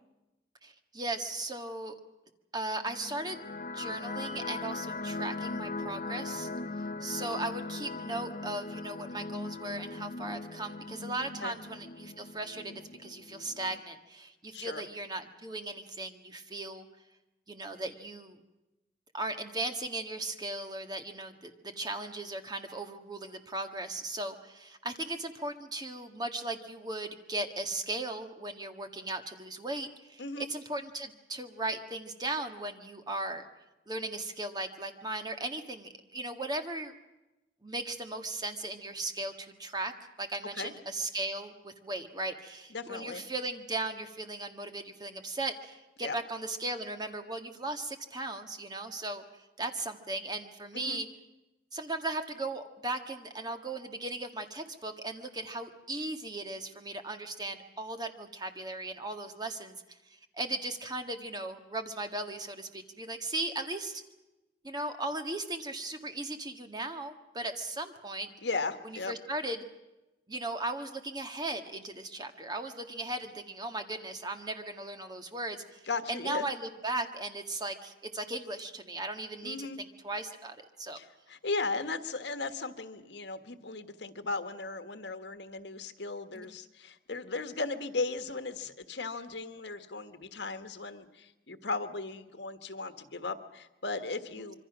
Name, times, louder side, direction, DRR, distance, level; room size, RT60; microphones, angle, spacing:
voice 1, 0.6-2.0 2.5-3.4 3.7-6.5 7.0-16.9 17.5-18.4 19.1-33.4 33.9-36.9 37.6-39.9 40.2-49.2 49.6-51.1 51.7-64.0 64.6-68.3 68.8-69.6 70.3-75.8 76.1-81.0 86.3-86.5, right 2 dB, 25° right, 6 dB, 1.7 m, -37 dB
sound 1, 2.8-13.8, left 3 dB, 45° left, 0.8 m, -39 dB
voice 2, 14.5-14.8 30.2-30.5 40.6-40.7 42.7-43.2 46.0-46.2 50.7-51.0 68.4-69.1 75.9-76.4 79.4-79.8 81.0-94.6, left 3 dB, 80° left, 9 dB, 1.5 m, -36 dB
26.0 x 24.0 x 6.1 m, 1.0 s
head